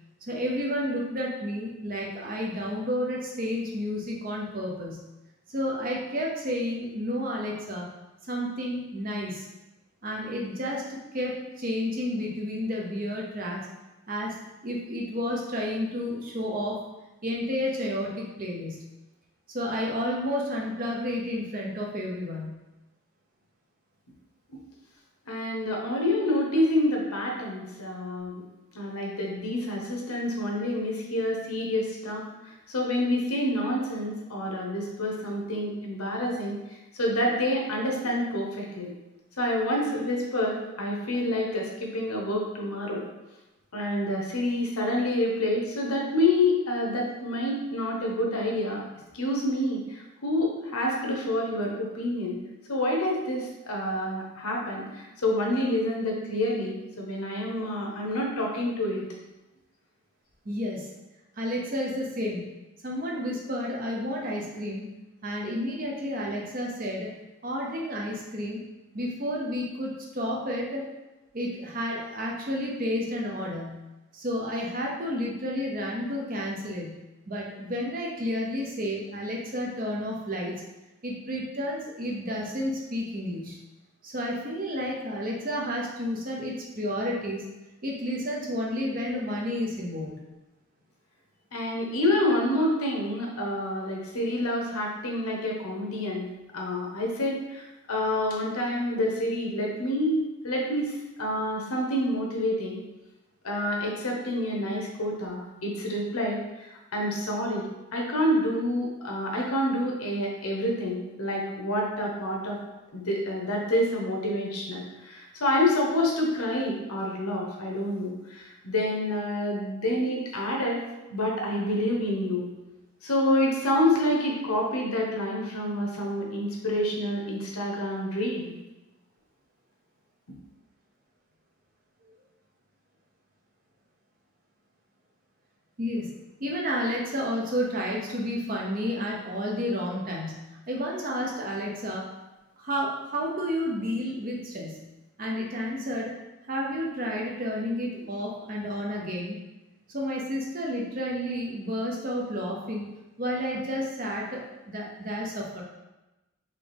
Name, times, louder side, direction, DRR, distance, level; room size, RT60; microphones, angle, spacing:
voice 1, 0.3-5.0 5.5-7.9 8.3-9.4 10.0-13.6 14.1-14.3 14.6-16.8 17.2-18.8 19.5-22.5 60.4-60.9 61.4-62.5 62.8-64.9 65.2-67.1 67.4-68.6 68.9-70.9 71.3-73.8 74.1-77.0 77.3-80.5 81.0-83.6 84.0-87.5 87.8-90.1 135.8-136.1 136.4-140.4 140.7-142.0 142.6-144.8 145.2-146.1 146.4-149.4 149.9-152.9 153.2-155.6, equal, 40° right, -2 dB, 0.8 m, -31 dB
voice 2, 25.3-28.4 28.7-32.2 32.7-36.6 36.9-38.9 39.4-43.0 43.7-48.8 49.1-52.4 52.7-59.0 91.5-102.8 103.4-107.7 107.9-112.6 112.9-120.8 121.1-122.4 123.0-128.6, left 1 dB, 85° left, -1 dB, 1.0 m, -28 dB
4.2 x 3.5 x 3.4 m, 1.0 s
head